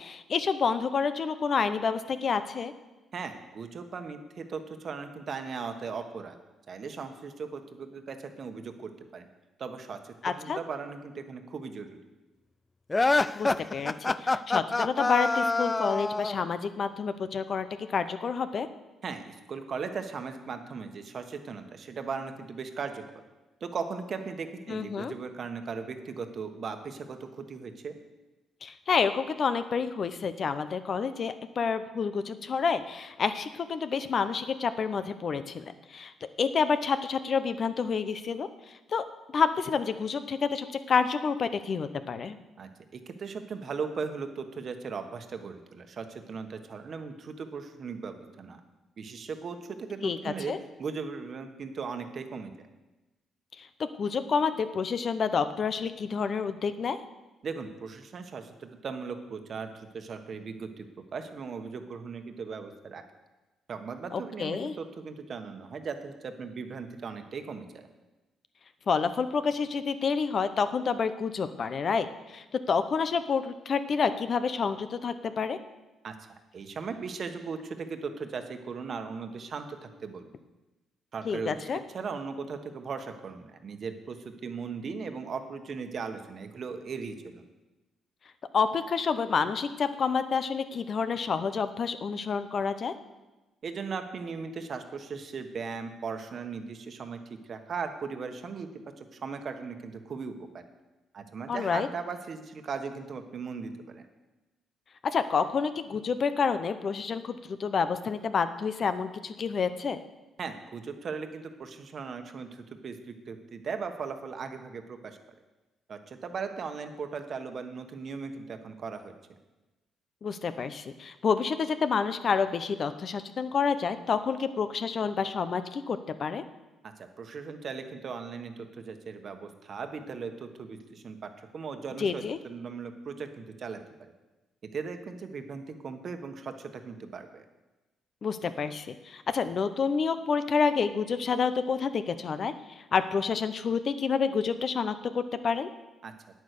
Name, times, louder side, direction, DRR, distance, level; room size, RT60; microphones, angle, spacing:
voice 1, 0.0-2.7 10.2-10.6 13.4-18.7 24.7-25.1 28.6-36.1 36.4-39.0 39.3-42.4 50.0-50.6 53.6-57.0 64.1-64.7 68.9-75.6 81.2-81.8 88.5-92.9 101.5-101.9 105.0-110.0 120.2-126.4 132.0-132.4 138.2-145.7, left 5 dB, 50° left, 11 dB, 0.8 m, -29 dB
voice 2, 3.1-6.4 6.7-9.3 9.6-12.0 19.0-23.0 23.6-28.0 42.6-48.6 49.0-50.5 50.8-52.5 57.4-60.9 61.1-63.0 63.7-67.7 76.0-76.1 76.5-80.3 81.1-81.6 81.9-87.4 93.6-98.7 99.0-100.6 101.1-104.0 110.4-115.2 115.9-119.1 126.8-134.1 134.6-137.4 146.0-146.1, right 5 dB, 50° right, 6 dB, 1.3 m, -38 dB
sound 1, 12.9-16.4, left 3 dB, 20° left, 0.3 m, -26 dB
9.8 x 9.1 x 6.7 m, 1.1 s
cardioid pair, 90°, 0 cm